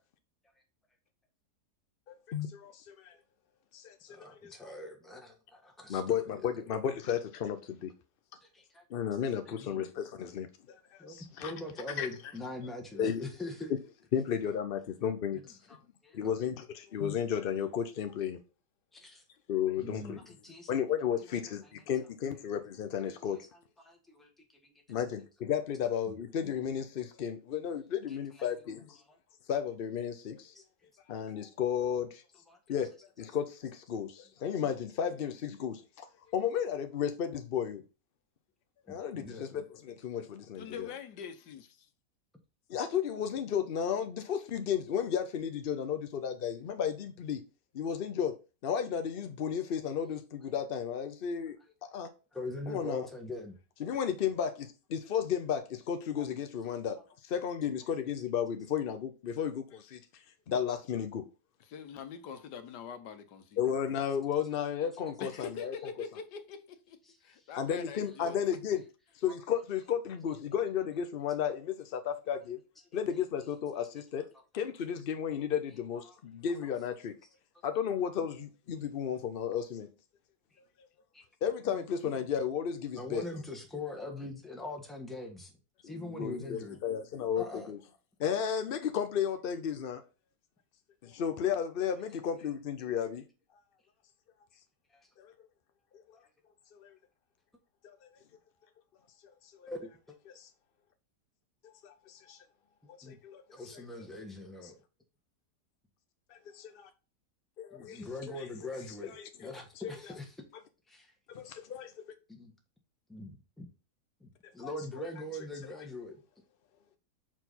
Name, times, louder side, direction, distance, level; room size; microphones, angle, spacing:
voice 1, 2.1-3.2 3.7-4.7 5.9-7.9 8.9-11.5 12.0-12.1 13.0-13.3 14.1-15.6 16.1-18.4 19.5-20.2 20.7-23.4 24.9-29.0 29.5-30.5 31.1-32.2 32.7-32.9 33.2-36.1 36.3-37.8 38.9-40.9 42.7-47.4 47.7-48.4 48.6-52.1 52.7-53.1 53.8-57.0 57.2-61.3 63.6-65.7 67.5-68.8 69.2-72.6 72.9-74.3 74.5-77.1 77.6-79.9 81.4-83.2 85.8-87.8 88.2-90.0 91.0-93.3 95.2-95.3 96.1-96.2 96.7-96.9 97.8-98.1 99.6-99.7 100.3-100.5 101.8-102.4 103.0-103.4 103.7-103.9 104.6-104.7 106.3-106.9 107.6-108.1 109.1-109.5 109.8-109.9 111.3-112.0 114.6-114.7, left 8 dB, 65° left, 0.5 m, -33 dB
voice 2, 4.1-6.2 8.5-8.8 9.5-9.9 11.0-13.7 15.3-15.4 15.7-16.3 18.9-19.2 19.8-20.7 23.8-24.3 24.6-25.0 28.1-28.5 30.5-30.6 32.5-32.6 38.9-39.6 52.3-53.6 76.1-76.2 81.1-81.2 82.9-85.5 85.8-86.8 87.4-87.7 94.9-95.1 99.7-100.2 103.0-103.2 103.5-104.8 107.7-110.4 110.9-111.1 112.3-112.5 113.1-113.7 114.2-116.2, left 2 dB, ahead, 1.2 m, -42 dB
voice 3, 40.6-41.9 61.6-63.6 65.2-68.4 68.7-68.8, left 6 dB, 85° left, 1.4 m, -44 dB
5.9 x 4.5 x 4.1 m
omnidirectional pair, 1.8 m